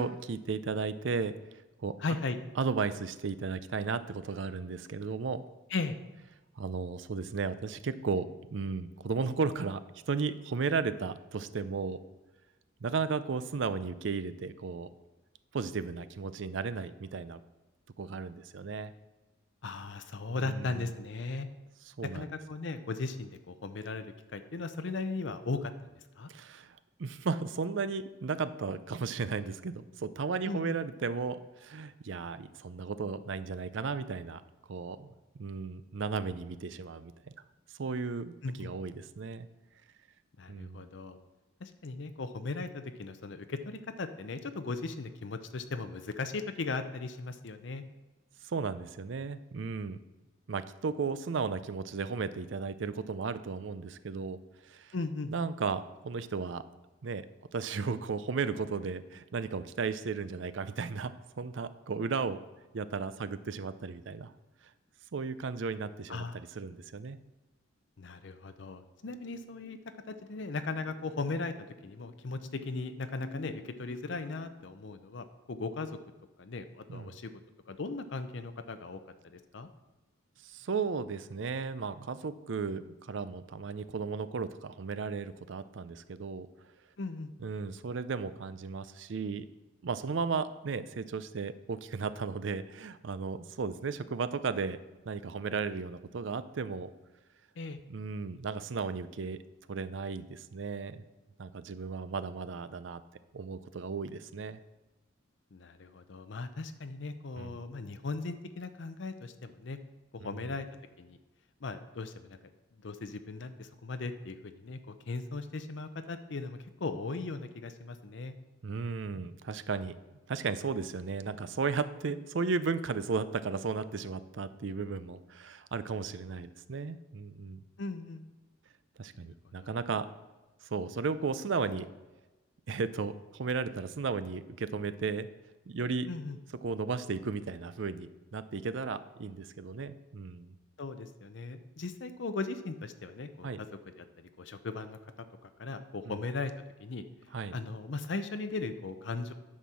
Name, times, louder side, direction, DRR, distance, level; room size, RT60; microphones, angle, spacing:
voice 1, 0.0-1.3 1.8-2.0 2.6-5.4 6.6-9.8 10.1-12.0 12.8-14.9 15.5-17.4 18.0-18.9 20.3-20.8 22.0-22.2 26.3-34.4 34.7-37.1 37.8-39.5 40.5-40.8 48.4-50.0 50.5-54.4 54.6-54.9 55.3-56.6 57.0-57.2 57.5-62.4 62.7-64.3 65.1-67.2 76.9-77.2 80.4-86.5 87.4-89.5 89.8-94.8 95.1-96.9 97.9-99.4 99.7-101.0 101.4-103.0 103.3-104.6 107.4-107.6 110.2-110.5 118.6-119.9 120.3-127.6 129.0-130.1 130.7-131.9 132.7-135.3 135.7-136.1 136.6-140.5 143.4-143.6 146.1-146.2 147.3-147.5, right 5 dB, 70° right, 14 dB, 0.5 m, -35 dB
voice 2, 2.0-2.4 5.7-6.0 19.6-21.5 22.1-26.3 30.5-30.8 38.4-38.7 40.4-41.2 41.6-47.8 54.9-55.3 66.1-66.4 68.0-76.0 76.4-77.3 77.7-79.7 87.0-87.3 97.6-97.8 105.5-109.8 110.1-110.7 111.0-111.2 111.6-112.4 112.8-118.3 127.8-128.2 129.2-129.7 136.1-136.4 140.8-143.7 144.0-145.1 145.4-146.5 146.8-147.0 147.5-149.3, left 3 dB, 65° left, 9 dB, 0.6 m, -38 dB
10.0 x 4.4 x 6.2 m, 1.1 s
head